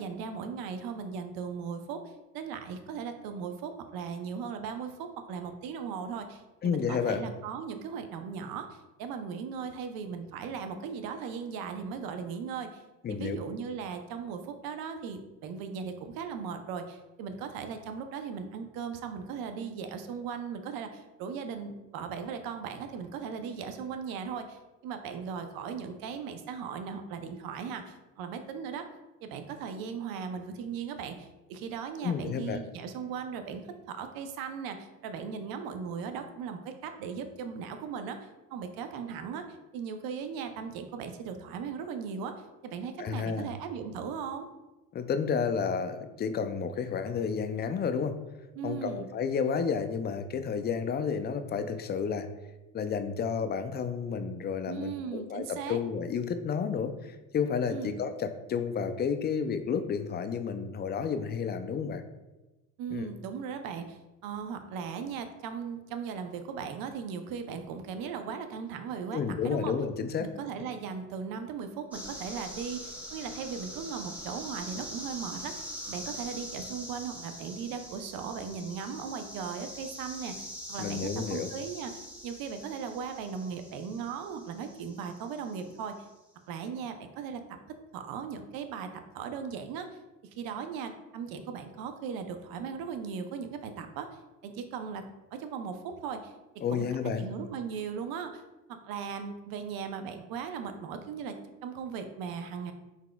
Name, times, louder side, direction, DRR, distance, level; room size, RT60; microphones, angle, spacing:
voice 1, 0.0-2.0 2.3-12.8 13.1-28.9 29.2-39.4 39.7-42.3 42.6-44.5 48.6-49.0 54.7-55.8 57.7-57.9 62.8-69.7 70.2-81.9 82.2-85.9 86.5-87.4 87.9-88.9 89.1-89.9 90.3-94.1 94.4-95.0 95.3-96.3 96.7-96.8 97.2-98.4 98.7-101.4 101.6-102.7, right 6 dB, 75° right, 7 dB, 0.6 m, -38 dB
voice 2, 6.6-7.2 13.0-13.4 32.0-32.6 43.0-43.5 44.9-48.2 48.6-52.3 52.7-62.0 62.9-63.1 69.1-70.3 80.8-81.5 96.6-97.2, left 6 dB, 30° left, 9 dB, 0.4 m, -31 dB
sound 1, 71.9-85.9, equal, 5° right, 1.2 m, -44 dB
4.3 x 4.0 x 2.2 m, 1.0 s
supercardioid pair, 80°, 36 cm